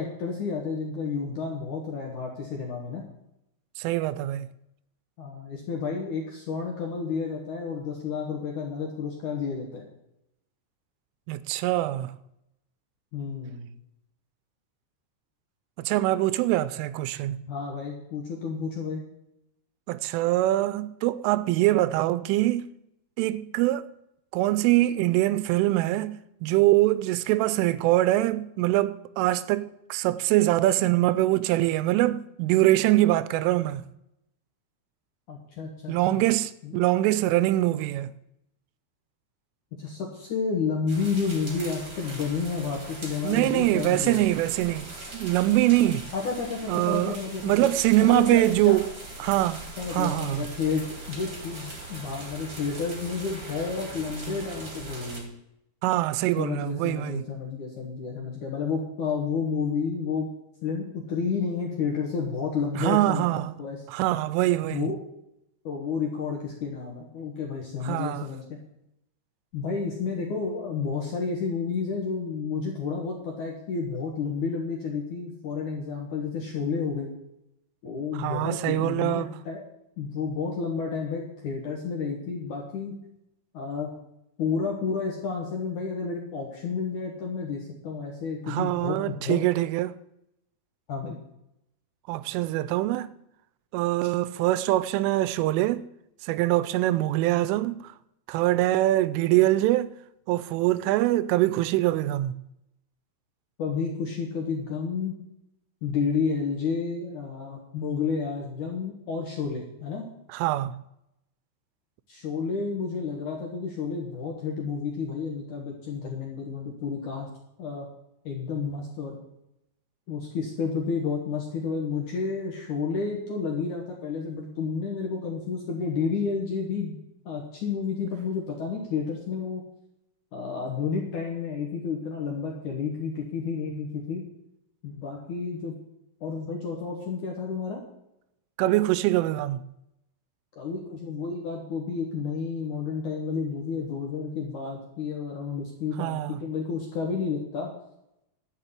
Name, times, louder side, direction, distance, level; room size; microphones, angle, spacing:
voice 1, 0.0-3.0 5.2-9.8 13.1-13.7 17.5-19.0 35.3-36.2 36.6-36.8 39.8-44.2 46.1-47.7 48.0-48.8 49.8-55.3 56.4-60.3 60.6-63.3 63.6-63.8 64.7-65.0 65.6-68.4 69.5-77.1 77.8-79.6 80.0-83.0 83.5-83.9 84.4-89.4 90.9-91.2 103.6-105.2 105.8-110.0 112.1-117.3 117.6-117.9 118.2-119.2 120.1-127.0 127.3-129.6 130.3-134.2 134.8-135.7 136.2-137.8 140.6-147.7, left 5 dB, 60° left, 2.2 m, -31 dB
voice 2, 3.8-4.5 11.3-12.1 15.8-17.4 19.9-22.7 23.2-24.0 24.3-33.8 35.9-38.1 43.2-46.1 46.7-48.9 49.2-50.5 55.8-57.3 62.8-63.6 63.9-64.9 67.8-68.3 78.1-79.3 88.5-90.0 92.1-93.1 93.7-95.9 96.2-97.9 98.3-100.0 100.3-102.3 110.3-110.7 138.6-139.6 146.0-146.4, right 16 dB, 85° right, 3.1 m, -24 dB
sound 1, 40.9-55.2, right 2 dB, 25° right, 2.0 m, -40 dB
11.5 x 6.7 x 8.2 m
omnidirectional pair, 5.7 m